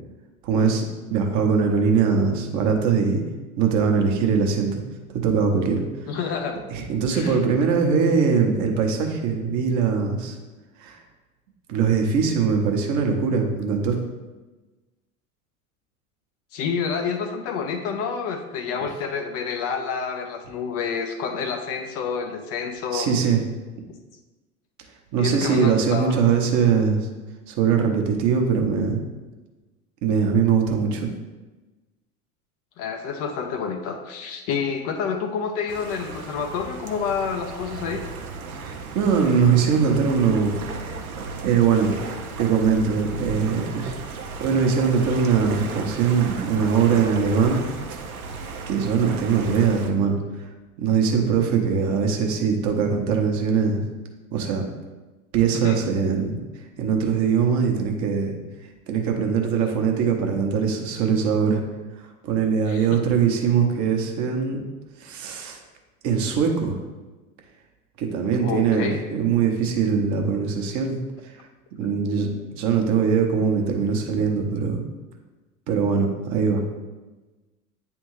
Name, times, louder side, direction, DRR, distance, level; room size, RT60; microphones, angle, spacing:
voice 1, 0.4-0.8 1.1-3.2 3.6-4.8 5.1-5.8 6.7-10.4 10.8-11.0 11.7-14.0 22.9-23.4 25.1-27.0 27.5-29.0 30.0-31.1 38.5-41.0 41.4-42.0 42.4-43.9 44.4-47.6 47.9-48.0 48.7-50.2 50.8-53.8 54.3-54.6 55.3-56.4 56.8-58.3 58.9-61.6 62.2-64.6 65.0-65.6 66.0-66.8 68.0-71.0 71.8-74.8 75.7-76.6, right 6 dB, 40° right, 3 dB, 1.1 m, -21 dB
voice 2, 6.1-6.6 7.1-7.4 16.5-23.1 25.2-26.2 32.8-38.0 55.5-55.8 62.7-63.0 68.4-69.0, left 6 dB, 35° left, 5 dB, 0.6 m, -28 dB
sound 1, 35.7-49.9, right 4 dB, 70° right, 0.9 m, -35 dB
9.1 x 3.5 x 3.2 m, 1.2 s
figure-of-eight pair, 80°, 44 cm